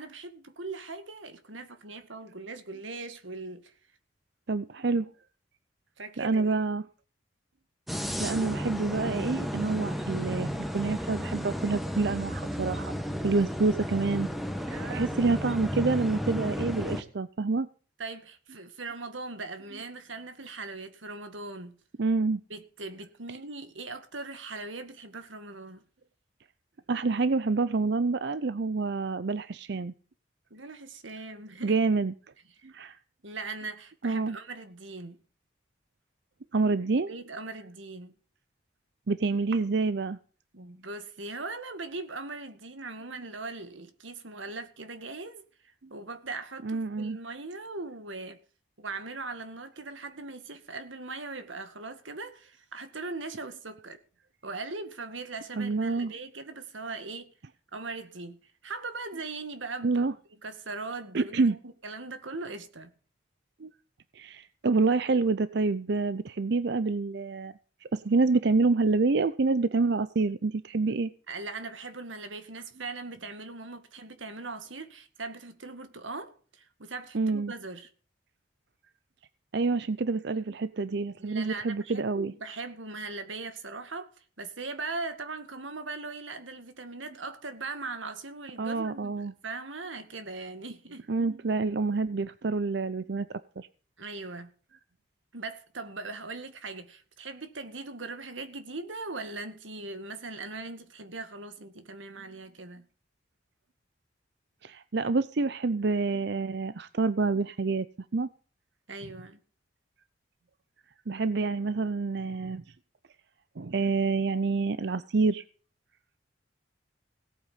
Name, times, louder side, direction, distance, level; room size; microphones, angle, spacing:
voice 1, 0.0-3.7 6.0-6.6 14.7-15.1 18.0-21.7 22.5-25.8 30.5-31.8 32.6-32.7 33.2-35.2 37.1-38.1 40.5-48.4 48.8-54.0 54.4-57.3 57.7-58.4 58.6-60.1 60.4-61.6 61.8-62.9 71.3-77.9 81.2-89.1 89.4-91.1 94.0-94.5 95.3-102.8 108.9-109.4, right 3 dB, 90° right, 2.1 m, -40 dB
voice 2, 4.5-5.1 6.2-6.8 8.2-13.0 13.2-14.3 14.9-17.7 22.0-22.4 26.9-29.9 31.6-32.1 32.6-33.0 34.0-34.4 36.5-37.1 39.1-40.2 46.6-47.2 55.6-56.1 59.8-60.1 61.1-61.6 63.6-63.7 64.1-67.5 67.8-71.1 77.1-77.5 79.5-82.3 88.6-89.3 91.1-93.3 93.6-93.7 104.6-107.9 108.1-108.3 111.1-112.6 113.6-115.4, right 3 dB, 60° right, 0.6 m, -27 dB
sound 1, 7.9-17.0, equal, ahead, 1.2 m, -33 dB
17.5 x 8.4 x 5.6 m
head